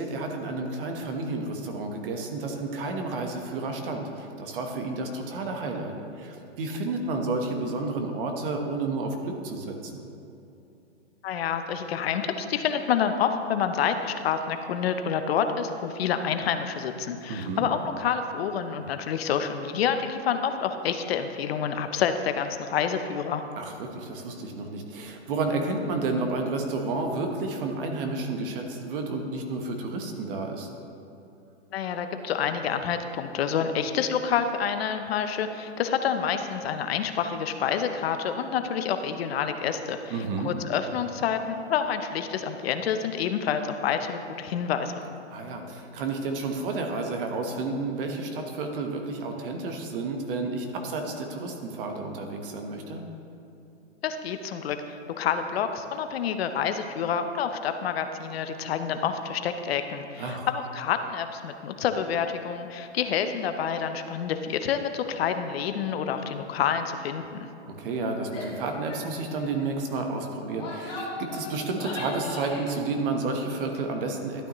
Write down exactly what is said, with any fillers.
Er hat in einem kleinen Familienrestaurant gegessen, das in keinem Reiseführer stand. Das war für ihn das totale Highlight. Wie findet man solche besonderen Orte, ohne nur auf Glück zu setzen? Naja, solche Geheimtipps, die findet man dann oft, wenn man Seitenstraßen erkundet oder dort ist, wo viele Einheimische sitzen. Aber auch Mhm. lokale Foren und natürlich Social Media, die liefern oft auch echte Empfehlungen abseits der ganzen Reiseführer. Ach wirklich, das wusste ich noch nicht. Woran erkennt man denn, ob ein Restaurant wirklich von Einheimischen geschätzt wird und nicht nur für Touristen da ist? Naja, da gibt es so einige Anhaltspunkte. So ein echtes Lokal für Einheimische, das hat dann meistens eine einsprachige Speisekarte und natürlich auch regionale Gäste. Kurze Mhm. Öffnungszeiten oder auch ein schlichtes Ambiente sind ebenfalls auch weitere gute Hinweise. Ah ja, kann ich denn schon vor der Reise herausfinden, welche Stadtviertel wirklich authentisch sind, wenn ich abseits der Touristenpfade unterwegs sein möchte? Das geht zum Glück. Lokale Blogs, unabhängige Reiseführer oder auch Stadtmagazine, die zeigen dann oft versteckte Ecken. Aber Ach, auch Karten-Apps mit Nutzerbewertungen, die helfen dabei, dann spannende Viertel mit so kleinen Läden oder auch den Lokalen zu finden. okay, ja, das mit den Karten-Apps muss ich dann demnächst mal ausprobieren. Gibt es bestimmte Tageszeiten, zu denen man solche Viertel am besten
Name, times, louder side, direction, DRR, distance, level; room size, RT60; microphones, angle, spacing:
voice 1, 0.0-10.0 17.3-17.7 23.6-30.7 40.1-40.5 45.3-53.0 60.2-60.5 67.6-74.5, right 3 dB, 50° right, 4 dB, 1.2 m, -31 dB
voice 2, 11.2-23.4 31.7-45.0 54.0-67.2, left 7 dB, 60° left, 8 dB, 0.7 m, -28 dB
Female speech woman speaking / Yell, 68.3-68.6 68.9-69.0 69.3-69.6 70.3-72.8, left 2 dB, 15° left, 1.7 m, -38 dB
12.5 x 9.2 x 3.1 m, 2.8 s
hypercardioid pair, 150°, 35 cm